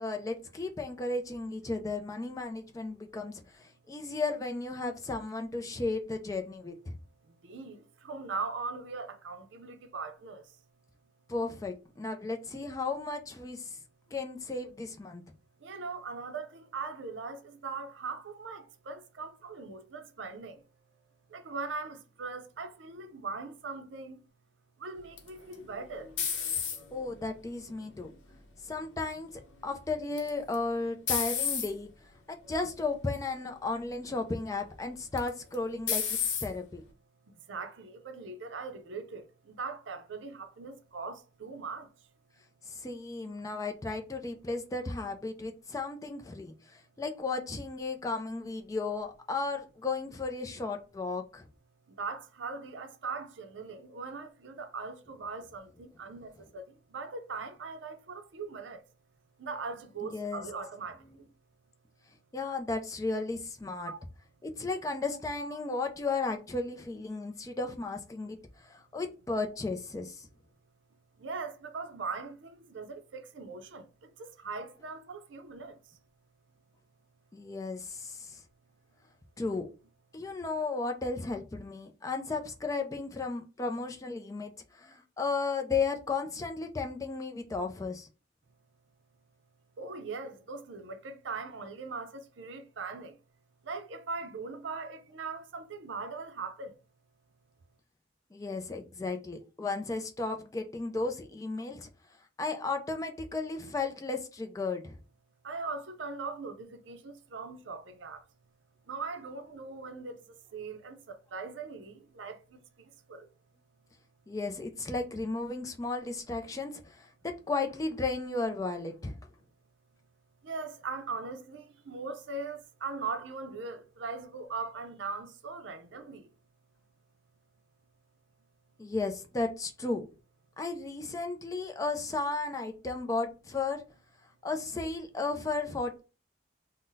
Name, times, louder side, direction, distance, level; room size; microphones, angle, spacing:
voice 1, 0.0-6.9 11.3-13.8 14.1-15.2 26.9-28.1 28.6-29.3 29.6-31.9 32.3-36.8 42.7-51.5 60.0-60.4 62.3-63.9 64.4-68.4 68.6-70.3 77.3-78.4 79.4-79.7 80.1-88.1 98.3-101.9 102.4-105.0 114.3-119.2 128.8-130.0 130.6-133.8 134.4-136.0, left 3 dB, 15° left, 0.3 m, -34 dB
voice 2, 7.2-10.5 15.6-20.6 21.3-24.2 24.8-26.1 37.5-41.9 51.9-58.8 59.4-61.3 63.8-64.0 65.4-65.6 71.2-76.0 89.8-93.2 93.6-96.7 105.4-108.2 108.9-110.2 110.5-113.3 120.4-126.3, right 4 dB, 75° right, 0.5 m, -40 dB
sound 1, 25.2-27.1 27.6-28.2 30.2-30.6 31.1-31.7 32.5-32.7 33.1-33.2 35.2-35.6 35.9-36.5, left 7 dB, 80° left, 0.7 m, -31 dB
2.6 x 2.1 x 3.8 m
head